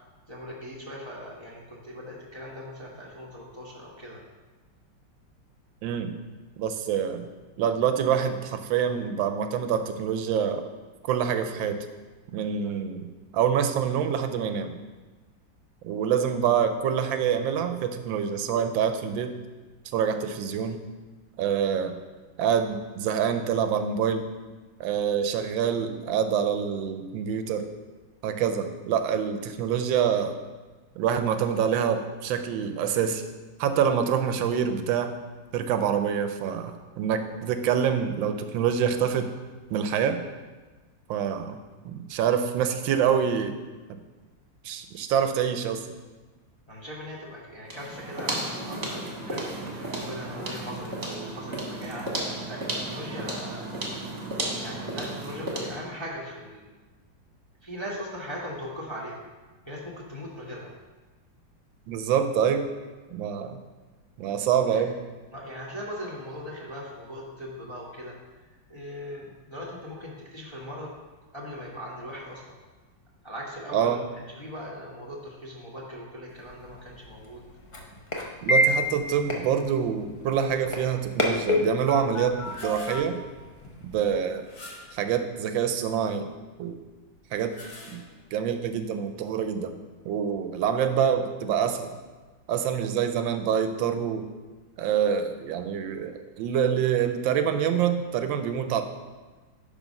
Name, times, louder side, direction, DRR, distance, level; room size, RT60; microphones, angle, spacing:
voice 1, 0.3-4.2 46.7-53.7 54.6-56.7 57.6-59.2 59.7-60.7 64.7-64.8 65.3-68.1 68.7-71.0 71.3-72.6 73.2-74.0 74.3-77.4, equal, 20° left, -4 dB, 0.8 m, -39 dB
voice 2, 5.8-6.2 6.6-7.3 7.6-10.7 11.1-11.8 12.3-14.8 15.8-19.4 19.9-20.8 21.4-22.0 22.4-24.3 24.8-27.7 28.2-30.4 31.0-33.2 33.6-35.1 35.5-39.3 39.7-40.2 41.1-41.6 41.8-43.5 43.9-44.0 44.6-45.8 61.9-62.6 63.1-63.6 64.2-65.0 73.7-74.0 78.4-83.2 83.8-84.5 84.9-86.3 86.6-86.8 87.3-87.6 87.9-88.0 88.3-89.7 90.0-91.9 92.5-94.3 94.8-98.8, right 8 dB, 85° right, 8 dB, 1.3 m, -26 dB
sound 1, 47.7-55.9, right 1 dB, 35° right, 1.3 m, -34 dB
sound 2, 76.3-84.2, left 1 dB, 45° left, 0.4 m, -30 dB
Screechy Toaster Oven, 82.4-83.2 84.4-85.1 87.3-88.4, left 2 dB, 80° left, 2.0 m, -45 dB
10.0 x 3.5 x 5.2 m, 1.3 s
omnidirectional pair, 2.1 m